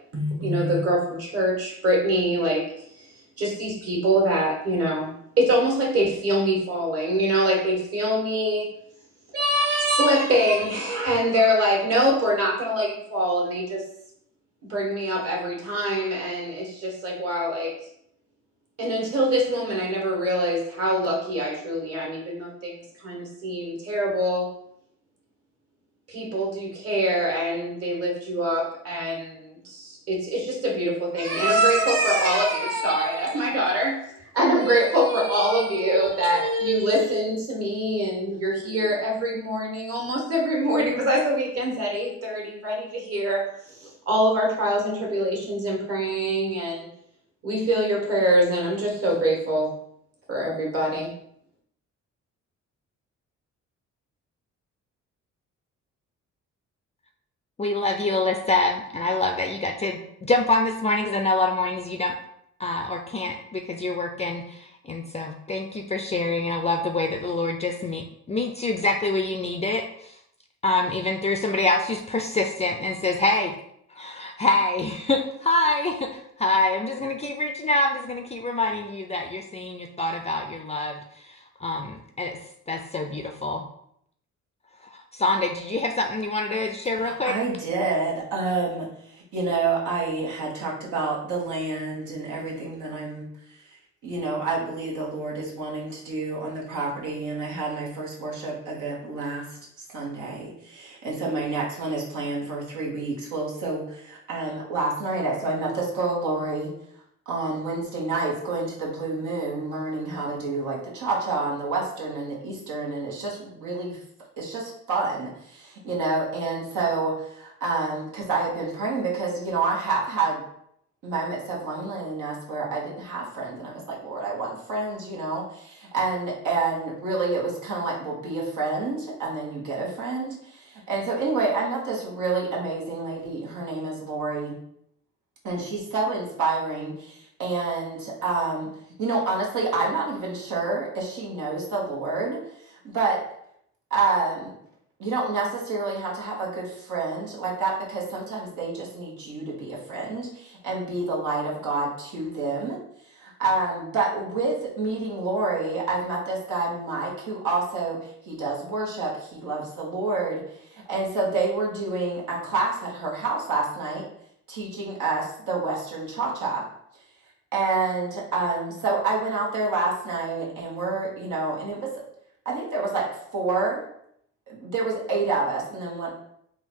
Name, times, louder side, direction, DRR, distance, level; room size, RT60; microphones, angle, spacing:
voice 1, 0.1-2.6 3.0-3.1 3.4-8.7 9.3-13.8 14.7-17.7 18.8-24.5 26.1-34.0 34.3-43.4 43.8-46.9 47.4-49.7 50.3-51.1, right 1 dB, 50° right, -2 dB, 1.6 m, -24 dB
voice 2, 57.6-60.0 60.3-62.1 62.6-70.1 70.6-73.5 74.0-76.1 76.4-81.0 81.3-82.4 82.7-83.7 84.9-87.3, left 2 dB, 20° left, 4 dB, 0.4 m, -25 dB
voice 3, 87.0-93.3 94.0-99.4 99.9-106.7 107.3-114.0 114.4-120.4 121.0-134.5 135.4-138.7 139.0-143.2 143.9-144.5 145.0-152.8 153.2-164.0 164.5-166.6 167.5-171.9 172.4-173.1 173.3-173.8 174.5-176.1, right 3 dB, 80° right, -3 dB, 1.3 m, -28 dB
3.7 x 2.3 x 4.4 m, 0.70 s
cardioid pair, 90°, 30 cm